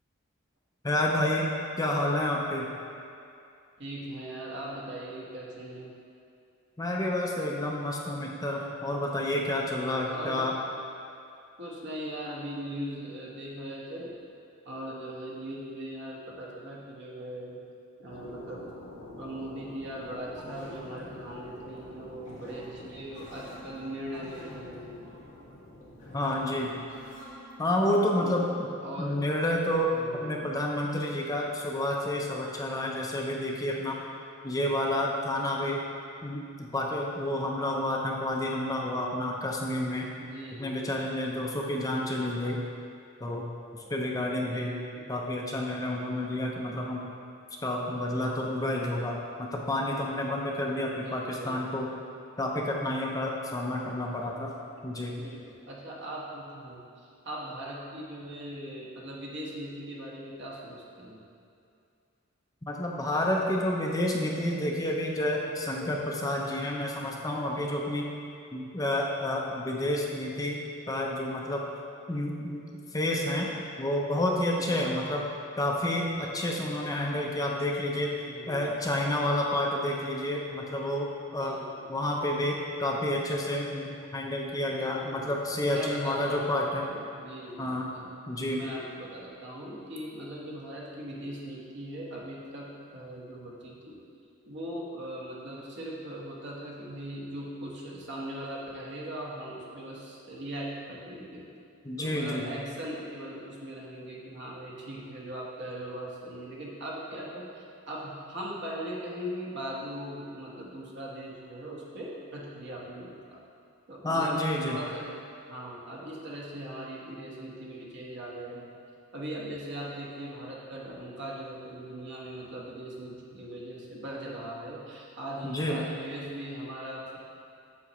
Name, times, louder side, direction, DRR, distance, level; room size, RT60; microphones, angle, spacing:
voice 1, 0.8-1.5 1.8-2.8 6.8-10.5 26.1-26.8 27.6-28.7 29.0-34.0 34.4-35.8 36.2-40.1 40.5-42.6 43.2-43.4 43.7-44.8 45.1-47.1 47.6-51.9 52.4-54.5 54.8-55.2 62.7-68.1 68.5-70.6 70.9-71.7 72.1-72.6 72.9-73.5 73.8-75.3 75.6-78.2 78.5-81.6 81.9-86.9 87.6-87.9 88.3-88.7 101.8-102.5 114.0-114.8 125.4-125.8, left 1 dB, 15° left, -1 dB, 0.5 m, -29 dB
voice 2, 3.8-5.9 10.0-10.5 11.6-14.1 14.6-17.6 18.0-18.7 19.0-25.0 28.2-28.4 28.8-29.2 29.9-30.4 40.2-41.2 41.7-42.4 43.8-43.9 44.4-45.1 50.9-51.6 53.7-54.2 55.2-61.2 74.6-75.0 78.3-78.8 81.3-81.9 84.7-88.1 88.5-94.0 94.5-101.5 102.0-113.4 113.9-114.4 114.6-115.1 115.5-118.8 119.1-127.2, right 1 dB, 55° right, -4 dB, 1.3 m, -40 dB
sound 1, 18.1-26.8, left 1 dB, 80° left, 1.1 m, -48 dB
sound 2, 20.4-27.9, left 1 dB, 35° left, 1.8 m, -48 dB
8.4 x 6.7 x 3.0 m, 2.4 s
head